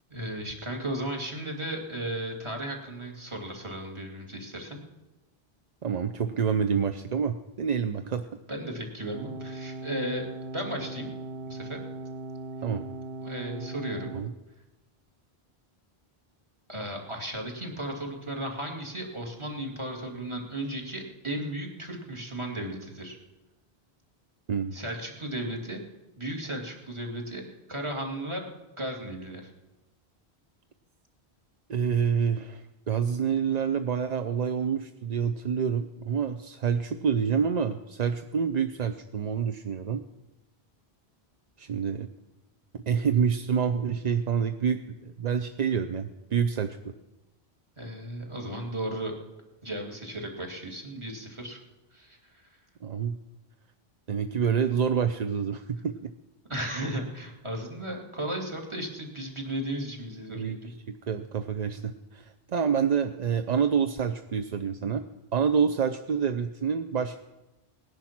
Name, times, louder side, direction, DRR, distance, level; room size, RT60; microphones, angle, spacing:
voice 1, 0.1-4.8 8.5-10.3 10.5-11.1 11.5-11.8 13.2-14.1 16.7-23.2 24.7-25.8 26.2-27.4 27.7-28.5 28.8-29.5 47.8-49.1 49.6-51.6 51.9-52.5 56.5-60.7, right 1 dB, 25° right, 0 dB, 2.5 m, -35 dB
voice 2, 5.8-8.2 12.6-12.8 14.1-14.3 24.5-24.7 31.7-40.0 41.6-42.1 42.9-46.9 52.8-53.2 54.1-56.1 60.4-65.0 65.3-67.2, right 7 dB, 50° right, 9 dB, 0.6 m, -27 dB
sound 1, 9.1-14.2, right 3 dB, 75° right, 1.1 m, -39 dB
19.0 x 10.5 x 5.9 m, 1.0 s
omnidirectional pair, 1.1 m